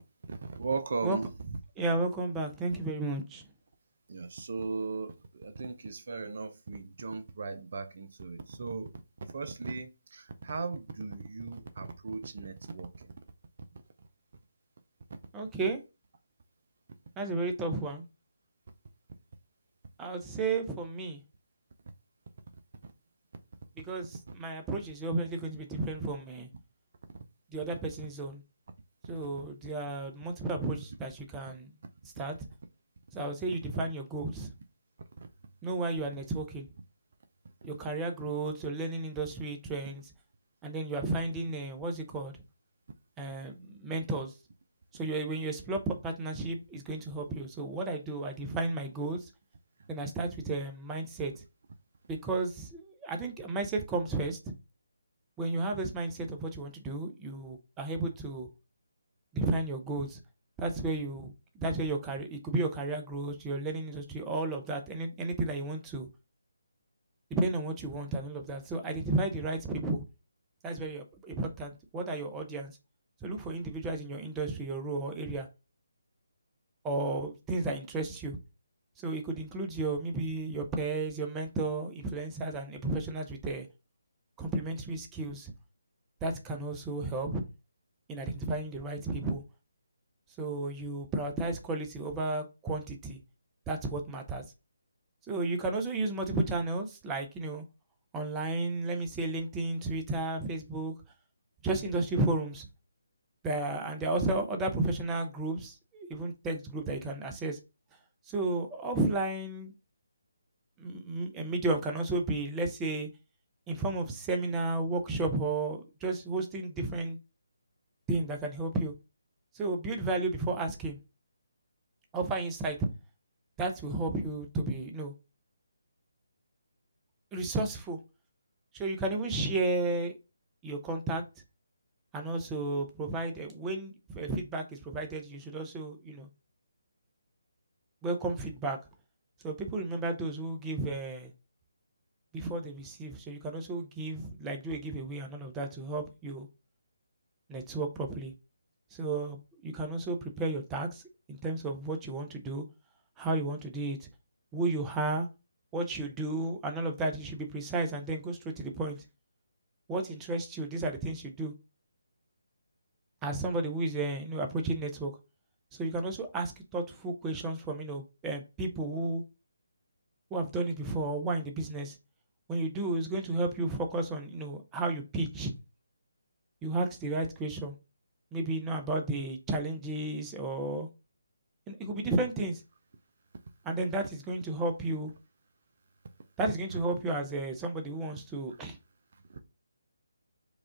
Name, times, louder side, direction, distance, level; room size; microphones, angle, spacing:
voice 1, 0.3-1.6 4.1-9.0 9.3-13.1 13.7-13.8 22.8-22.9 30.7-30.8 31.5-31.6 189.3-189.4, right 4 dB, 55° right, 0.5 m, -37 dB
voice 2, 1.8-3.4 15.3-15.8 17.2-18.0 20.0-21.2 23.8-26.5 27.5-28.4 29.1-31.7 32.2-32.3 33.1-34.5 35.6-36.7 37.6-40.0 40.6-42.4 43.2-44.3 44.9-49.3 49.9-51.3 52.1-54.4 55.4-58.5 59.3-60.2 60.6-66.1 67.3-70.0 70.6-72.7 73.2-75.5 76.8-78.4 79.0-83.7 84.4-85.5 86.2-87.4 88.1-89.4 90.4-93.2 93.7-94.4 95.3-97.6 98.1-100.9 101.6-102.7 103.4-107.6 108.3-109.7 110.8-113.1 113.7-117.2 118.1-118.9 119.5-121.0 122.1-122.9 123.6-125.1 127.3-128.0 128.7-130.1 130.6-131.2 132.1-136.3 138.0-138.8 139.4-141.3 142.3-146.5 147.5-148.3 148.9-149.4 149.6-151.0 151.3-152.6 153.2-154.1 154.5-155.3 155.7-159.0 159.9-161.5 163.2-165.1 165.7-169.2 170.3-172.0 172.5-175.5 176.6-177.7 178.3-180.9 181.7-182.6 183.6-185.1 186.4-188.8, right 2 dB, 15° right, 0.6 m, -33 dB
4.9 x 2.4 x 3.8 m
figure-of-eight pair, 150°, 0 cm